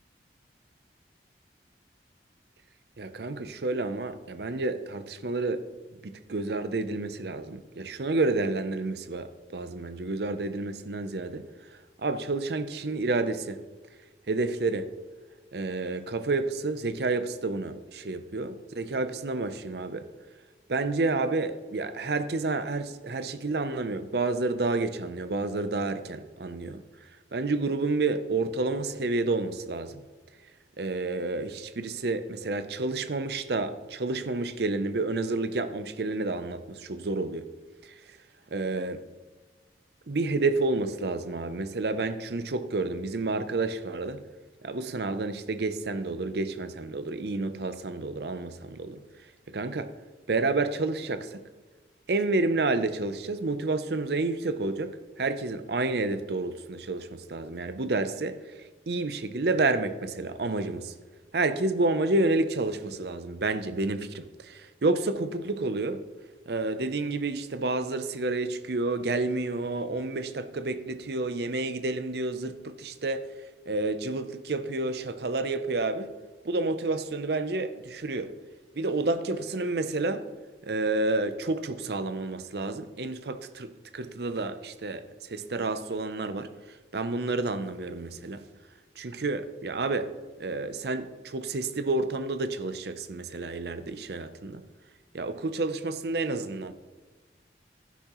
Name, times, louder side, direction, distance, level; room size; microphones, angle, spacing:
voice 1, 3.0-5.6 6.0-11.5 12.0-13.6 14.3-14.9 15.5-20.1 20.7-26.8 27.3-30.0 30.8-37.5 37.8-38.2 38.5-39.0 40.1-44.2 44.6-49.0 49.5-49.9 50.3-51.4 52.1-60.9 61.3-66.0 66.5-73.3 73.7-76.1 76.4-78.4 78.7-80.3 80.6-88.4 89.0-90.1 90.4-94.6 95.1-96.7, right 3 dB, 65° right, 0.6 m, -30 dB
12.0 x 10.0 x 3.1 m
head